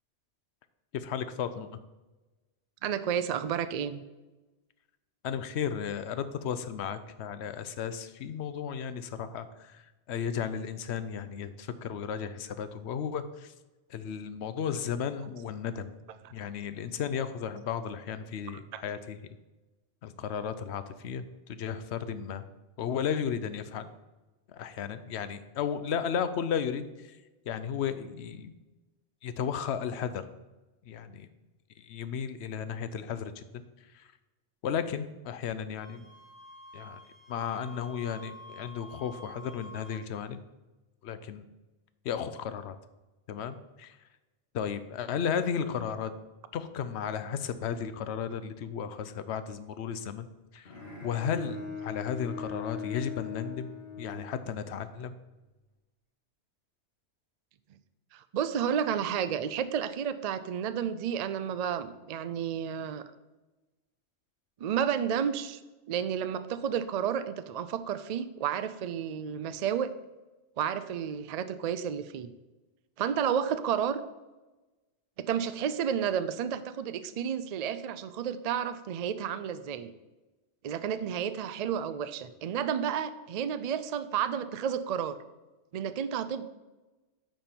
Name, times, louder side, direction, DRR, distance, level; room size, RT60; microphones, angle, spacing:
voice 1, 0.9-1.7 5.2-9.8 10.1-13.5 13.9-15.9 16.3-19.2 20.0-21.2 21.6-22.4 22.8-23.9 24.5-26.8 27.5-28.5 29.2-30.2 30.9-31.3 31.8-33.6 34.0-34.1 34.6-36.0 36.7-37.0 37.3-40.4 41.0-41.5 42.0-42.7 43.3-44.0 44.5-46.1 46.5-50.3 50.5-50.7 51.0-53.7 54.0-55.2, left 7 dB, 75° left, 11 dB, 0.9 m, -34 dB
voice 2, 2.8-4.0 18.7-18.8 58.1-63.0 64.6-65.6 65.9-69.9 70.6-72.3 73.0-74.0 75.2-79.9 80.6-85.2 85.7-86.4, right 8 dB, 60° right, 12 dB, 0.4 m, -31 dB
Wind instrument woodwind instrument, 35.7-40.0, left 1 dB, 35° right, 2.9 m, -49 dB
Bowed string instrument, 50.6-54.9, left 5 dB, 55° left, 1.9 m, -40 dB
8.9 x 5.3 x 4.4 m, 1.1 s
omnidirectional pair, 1.2 m